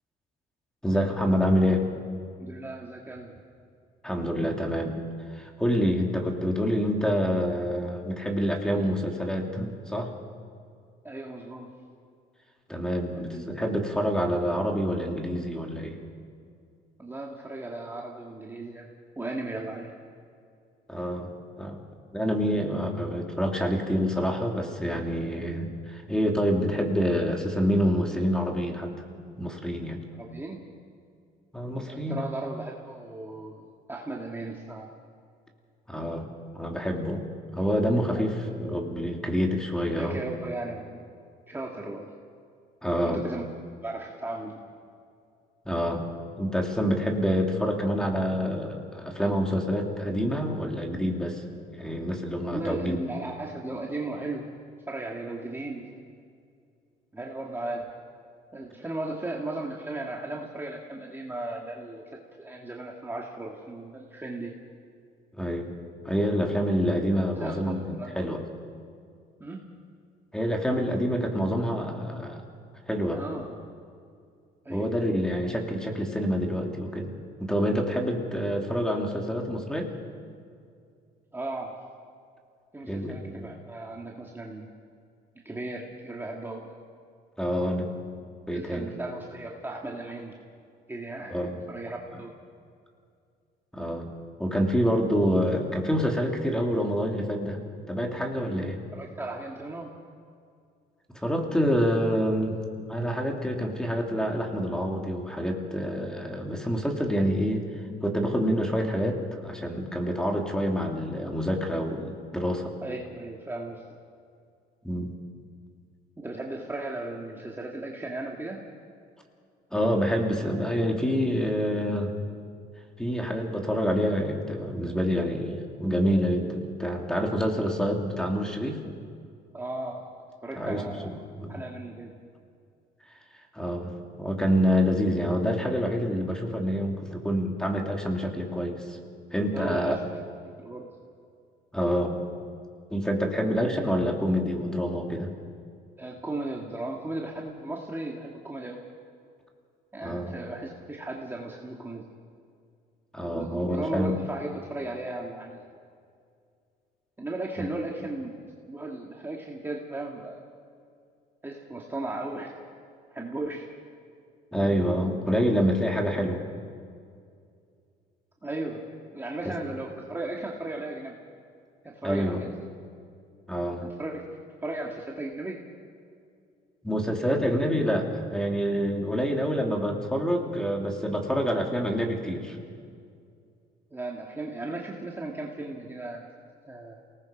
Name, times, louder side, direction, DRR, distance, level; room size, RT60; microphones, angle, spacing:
voice 1, 0.8-1.8 4.0-5.0 5.3-10.1 12.7-16.0 20.9-21.3 21.6-21.8 22.1-28.9 29.4-30.0 31.5-32.3 35.9-37.2 37.5-40.2 42.8-43.2 45.6-46.1 46.4-51.4 51.7-53.0 65.3-65.7 66.0-68.4 70.3-72.4 72.9-73.2 74.7-77.1 77.4-79.9 82.9-83.5 87.4-87.9 88.5-88.9 91.3-91.6 93.7-94.1 94.4-97.6 97.9-98.8 101.2-102.5 102.9-107.6 108.0-109.2 109.4-112.7 114.8-115.1 119.7-122.1 123.0-128.8 130.6-130.8 131.4-131.6 133.5-133.9 134.2-139.0 139.3-140.0 141.7-142.2 142.9-145.3 150.0-150.3 153.1-154.2 157.6-157.7 164.5-166.4 169.4-169.5 172.0-172.4 173.5-173.9 176.8-182.6, equal, 5° left, 1 dB, 3.1 m, -27 dB
voice 2, 2.4-3.4 11.0-11.8 13.2-13.4 17.0-18.9 19.2-19.9 30.2-30.7 31.7-34.9 38.5-38.6 40.0-41.1 41.5-42.1 43.0-43.4 43.8-44.6 52.4-54.6 54.9-55.9 57.1-57.9 58.5-64.5 67.4-68.4 69.4-69.7 73.1-73.6 74.6-74.9 81.3-81.8 82.7-84.7 85.4-86.8 88.5-90.4 90.9-91.3 91.7-92.3 98.4-98.6 99.0-100.0 112.8-113.8 116.2-118.7 129.5-130.1 130.4-131.2 131.5-132.1 139.5-140.0 140.6-140.9 143.4-143.5 146.0-148.8 149.9-152.1 153.2-155.6 157.2-160.4 161.4-162.6 163.1-163.7 168.4-171.2 171.8-172.5 173.8-174.2 174.6-175.7 183.9-186.3 186.7-187.0, right 2 dB, 15° right, -1 dB, 2.1 m, -36 dB
28.0 x 19.5 x 5.3 m, 2.3 s
cardioid pair, 110°, 17 cm